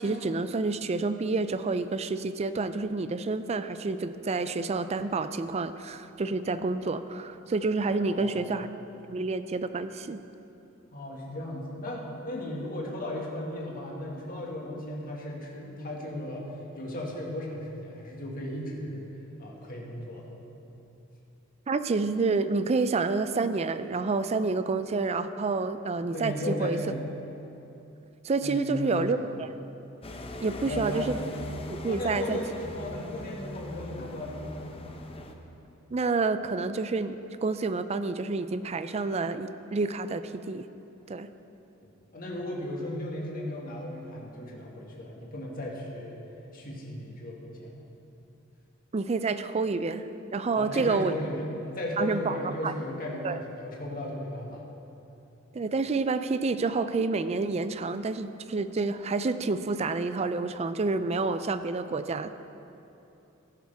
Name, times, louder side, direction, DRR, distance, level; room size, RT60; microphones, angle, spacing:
voice 1, 0.0-8.7 9.1-10.2 21.7-26.8 28.2-29.5 30.4-31.1 31.7-32.4 35.9-40.7 41.1-41.3 48.9-50.1 50.3-51.1 52.0-52.3 52.6-52.7 53.2-53.4 55.5-62.3, right 3 dB, 30° right, 12 dB, 0.4 m, -28 dB
voice 2, 8.1-8.5 10.9-16.5 16.7-19.0 19.4-20.4 26.1-27.0 28.4-29.3 30.4-31.1 31.9-34.7 42.1-46.2 46.5-47.9 50.5-54.7, left 1 dB, 45° left, -2 dB, 1.8 m, -36 dB
sound 1, 30.0-35.3, left 1 dB, 25° left, 0.7 m, -40 dB
15.0 x 11.5 x 3.5 m, 2.9 s
head